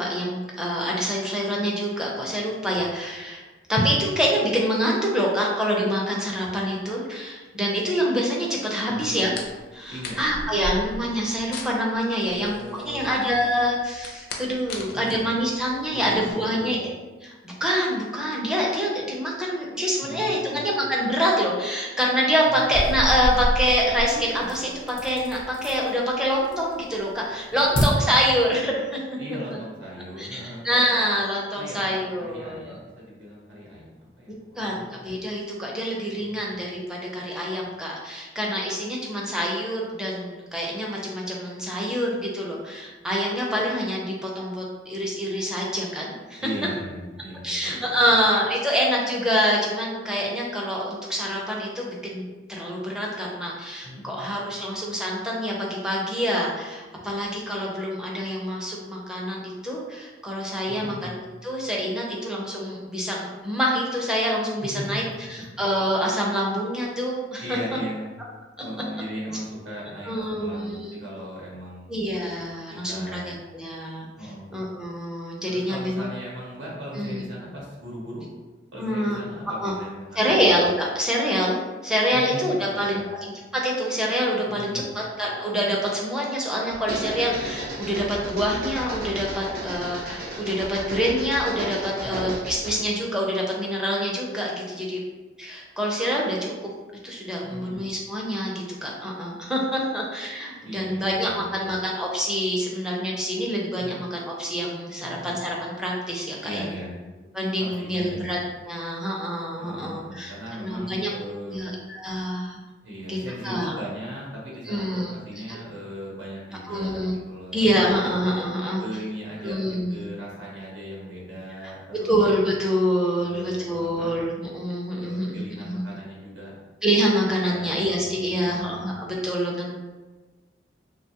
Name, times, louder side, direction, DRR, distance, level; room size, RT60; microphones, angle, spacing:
voice 1, 0.0-3.4 3.7-9.4 9.7-12.5 12.8-16.9 17.2-29.0 30.2-32.7 34.3-46.4 47.4-52.2 52.5-61.1 61.4-65.0 65.3-67.6 70.0-71.0 71.9-74.0 74.5-76.1 76.9-77.3 78.8-79.2 79.6-79.7 80.2-81.6 81.8-95.0 95.4-96.7 97.0-106.6 107.3-108.4 108.7-110.3 110.6-111.1 111.5-112.6 113.1-113.2 113.4-113.7 114.7-115.1 115.5-115.6 116.7-117.1 117.5-118.8 119.4-120.0 121.6-121.7 122.0-125.8 126.8-129.7, equal, 5° right, -4 dB, 0.4 m, -26 dB
voice 2, 8.9-9.3 9.9-10.8 12.2-13.4 14.7-15.2 15.9-16.9 20.0-20.6 22.5-23.0 27.5-27.7 29.2-30.9 31.5-35.0 36.2-36.3 46.4-48.1 53.8-54.4 60.6-61.1 64.6-65.0 65.3-65.6 67.4-68.1 68.6-71.9 72.7-73.3 74.2-74.5 75.5-78.3 78.7-80.5 82.1-83.2 84.5-85.1 91.9-92.4 97.4-97.8 100.6-101.7 103.8-103.9 105.0-105.4 106.4-107.0 107.6-108.3 109.6-111.8 112.8-118.1 118.8-122.1 123.1-124.2 124.9-126.5 127.2-127.7 128.0-128.9, equal, 85° right, -4 dB, 0.8 m, -38 dB
sound 1, 9.0-16.3, left 2 dB, 55° left, 0.4 m, -38 dB
sound 2, 22.6-25.9 26.3-26.8 27.2-27.9, equal, 85° left, 0.7 m, -27 dB
sound 3, 86.7-92.9, right 1 dB, 50° right, 0.6 m, -34 dB
2.9 x 2.2 x 2.8 m, 1.3 s
head